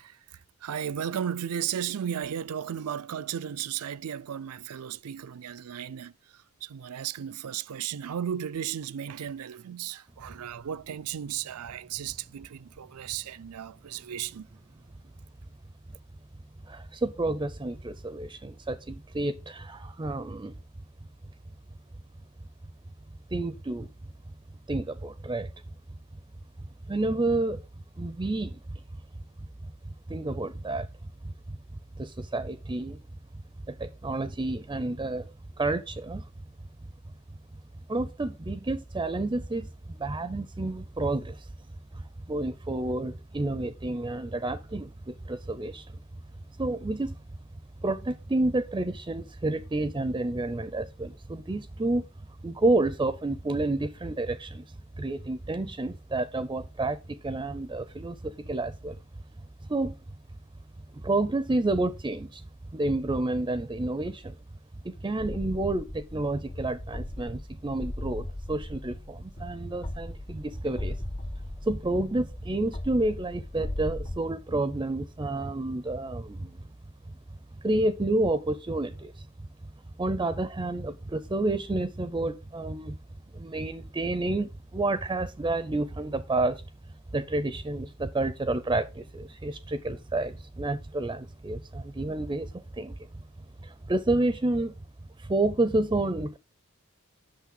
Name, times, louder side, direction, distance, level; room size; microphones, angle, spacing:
voice 1, 0.0-14.5, right 9 dB, 80° right, 0.4 m, -35 dB
voice 2, 16.7-20.5 23.3-23.9 24.7-25.5 26.9-27.6 28.0-28.6 30.1-30.9 31.2-31.3 32.0-33.0 33.7-35.3 35.6-36.3 37.9-41.5 41.9-45.9 46.6-47.2 47.8-52.1 52.4-59.0 59.7-60.0 60.9-62.4 62.7-64.4 64.8-71.0 71.6-76.6 77.6-79.3 80.0-82.9 83.3-86.6 87.1-93.0 93.6-94.7 95.2-96.4, right 2 dB, 20° right, 0.5 m, -30 dB
sound 1, 65.2-74.2, left 1 dB, 30° left, 0.6 m, -38 dB
8.4 x 6.4 x 3.9 m
head